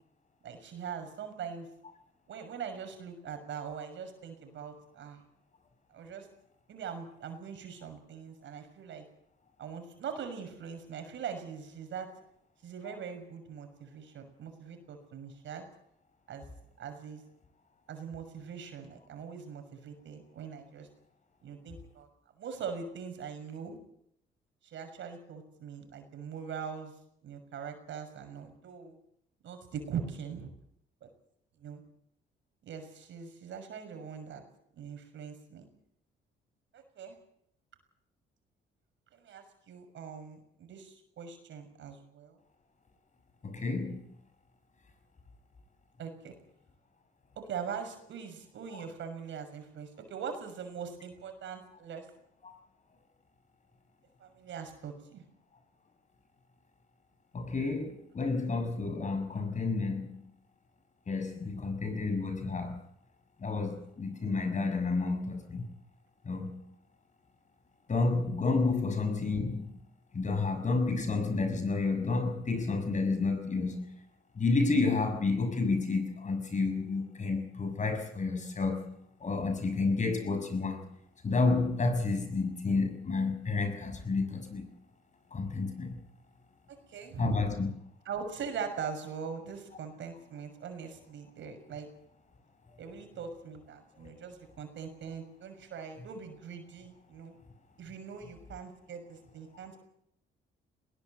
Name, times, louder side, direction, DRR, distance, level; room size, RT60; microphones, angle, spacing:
voice 1, 0.4-1.7 2.3-5.2 5.9-6.3 6.7-9.0 9.6-12.1 12.6-15.7 16.3-16.4 16.8-17.2 17.9-20.9 21.4-22.1 22.4-23.8 24.6-26.9 27.2-29.0 29.4-30.5 31.0-31.1 31.6-31.8 32.6-34.4 34.8-35.7 36.7-37.2 39.1-42.4 46.0-46.3 47.4-52.1 54.2-55.2 86.7-87.4 88.0-91.9 92.8-97.3 97.8-99.8, right 6 dB, 70° right, 7 dB, 6.3 m, -42 dB
voice 2, 43.4-44.0 57.3-60.1 61.1-62.8 63.4-65.6 66.2-66.6 67.9-69.7 70.1-73.9 74.4-78.9 79.2-80.9 81.2-84.6 85.3-86.0 87.2-87.7, left 3 dB, 40° left, 8 dB, 6.3 m, -30 dB
20.0 x 19.0 x 7.9 m, 0.73 s
cardioid pair, 90°, 20 cm